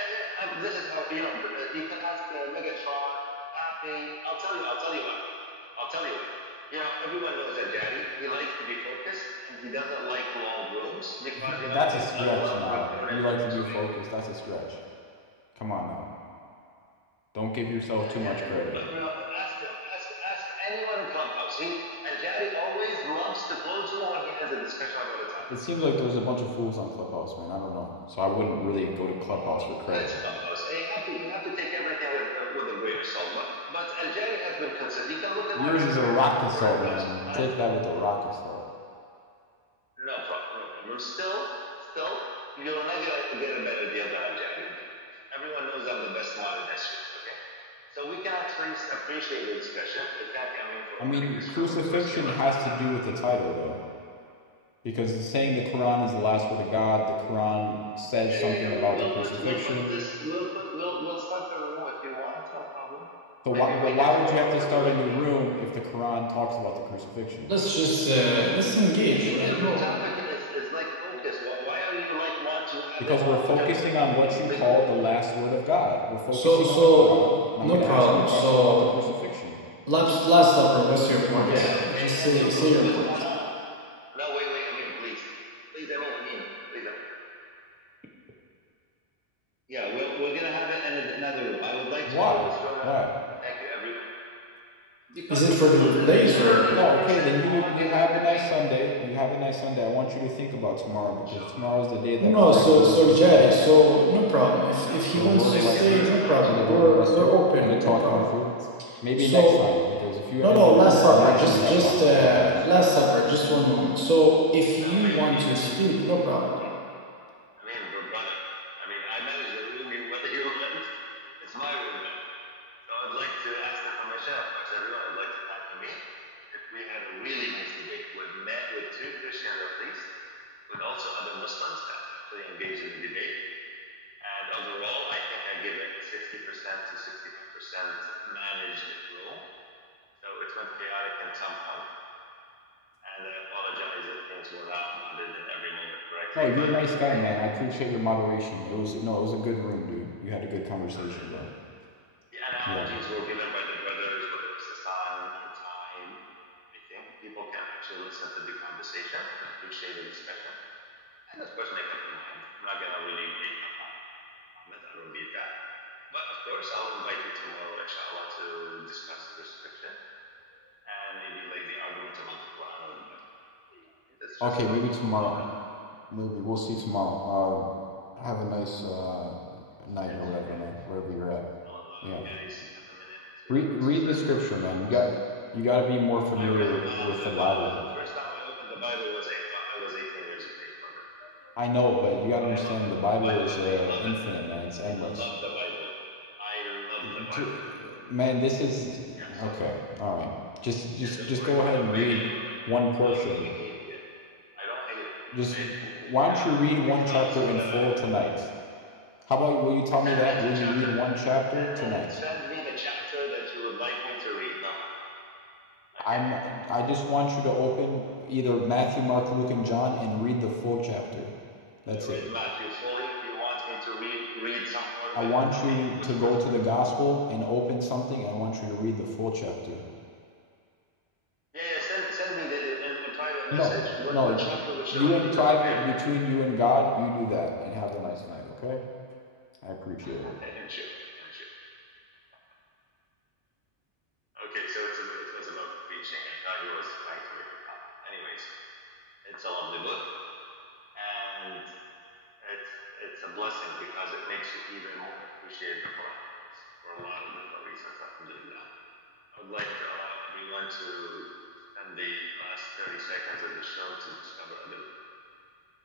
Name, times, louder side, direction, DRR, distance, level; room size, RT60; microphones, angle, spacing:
voice 1, 0.0-3.2 3.5-5.2 5.7-6.3 6.7-13.8 18.0-21.8 22.0-25.4 29.3-29.5 29.8-36.1 36.5-37.4 40.0-41.4 41.9-42.2 42.6-44.7 45.3-47.0 47.2-47.4 47.9-52.8 53.0-53.2 58.3-63.1 63.5-65.2 69.1-75.1 81.4-83.5 84.1-85.2 85.7-86.4 86.7-87.0 89.7-93.0 93.4-94.0 95.1-98.4 101.3-101.7 104.8-106.5 110.0-110.1 111.0-111.9 114.8-115.8 116.5-116.8 117.6-118.4 118.8-120.8 121.4-122.2 122.9-126.0 126.7-130.0 130.7-133.3 134.2-136.2 136.5-138.8 139.1-139.4 140.2-141.8 143.0-146.7 147.1-147.3 150.9-151.4 152.3-156.6 156.9-160.5 161.3-163.5 163.8-164.0 164.5-165.5 166.1-169.9 170.8-173.2 174.2-174.8 175.3-175.4 180.1-180.6 181.7-184.2 184.5-185.0 186.4-191.0 192.4-192.8 193.2-194.1 194.8-195.9 196.4-197.4 199.2-199.7 201.0-202.5 203.0-204.0 204.5-205.1 205.5-205.7 206.3-206.5 206.9-207.9 210.0-211.0 211.5-214.9 215.9-216.2 221.9-226.3 231.5-236.1 240.0-240.9 241.2-241.4 244.3-247.8 248.0-248.5 249.2-250.0 250.9-251.6 252.4-256.2 256.5-258.6 259.3-261.3 261.7-264.8, left 1 dB, 10° right, -3 dB, 0.8 m, -34 dB
voice 2, 11.7-14.8 15.6-16.1 17.3-18.8 25.6-27.9 28.2-30.1 35.6-38.6 51.0-53.8 54.8-59.9 63.4-67.5 73.1-79.0 79.3-79.6 81.3-81.7 92.1-92.4 92.8-93.1 96.7-103.5 105.1-106.1 106.4-108.5 109.0-112.5 146.4-151.5 152.7-152.9 174.4-175.4 176.1-177.7 178.2-181.4 182.0-182.2 183.5-185.2 185.5-187.8 191.6-195.3 197.0-197.5 198.1-200.3 200.6-202.2 202.7-203.5 205.3-208.5 209.3-212.1 216.0-221.3 221.9-222.2 225.1-229.8 233.5-233.8 234.1-234.5 234.9-238.8 239.6-240.3, left 2 dB, 65° left, 1 dB, 1.2 m, -27 dB
voice 3, 67.5-69.8 76.3-77.1 77.6-78.9 79.9-83.1 95.3-96.7 102.2-108.2 109.2-109.6 110.4-116.5, equal, 35° right, -4 dB, 1.7 m, -20 dB
15.5 x 6.3 x 4.9 m, 2.4 s
omnidirectional pair, 1.1 m